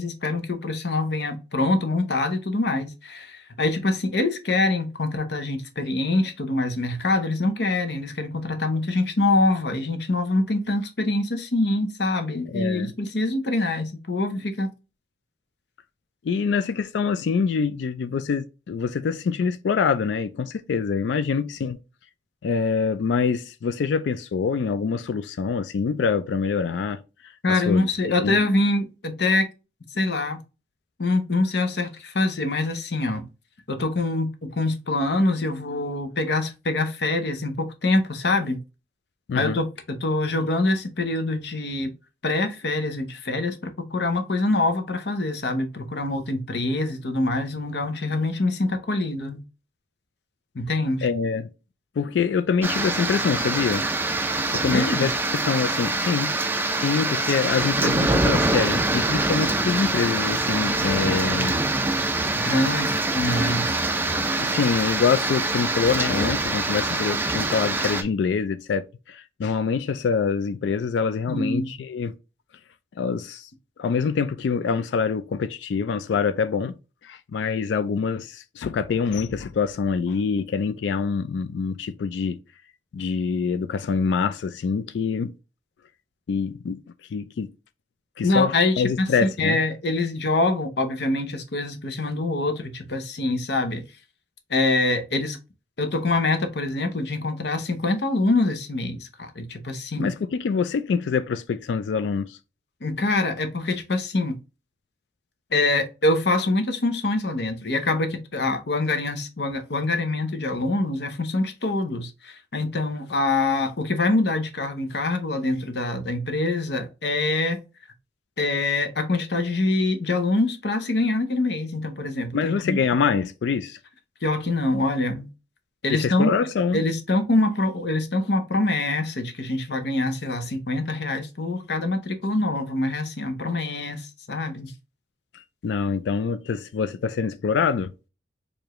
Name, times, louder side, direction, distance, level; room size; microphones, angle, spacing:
voice 1, 0.0-14.7 27.4-29.5 29.9-30.4 31.0-33.3 33.7-38.6 39.3-41.9 42.2-49.4 50.5-51.1 54.7-55.1 62.3-63.7 71.3-71.7 88.2-93.8 94.5-95.4 95.8-100.1 102.8-104.4 105.5-117.6 118.4-122.8 124.2-125.3 125.8-126.3 126.7-134.7, left 2 dB, 70° left, 0.7 m, -25 dB
voice 2, 12.5-12.9 16.2-21.8 22.4-27.0 27.5-28.4 39.3-39.6 51.0-51.5 52.0-53.9 54.5-56.3 56.8-61.6 63.2-63.3 64.4-72.1 73.0-73.5 73.8-76.8 77.0-82.4 82.9-85.3 86.3-86.8 87.1-87.5 88.2-89.6 100.0-102.4 122.3-123.8 125.9-126.8 135.6-137.9, left 5 dB, 85° left, 0.3 m, -25 dB
sound 1, 52.6-68.0, right 2 dB, 10° right, 0.4 m, -24 dB
4.7 x 2.6 x 2.9 m
head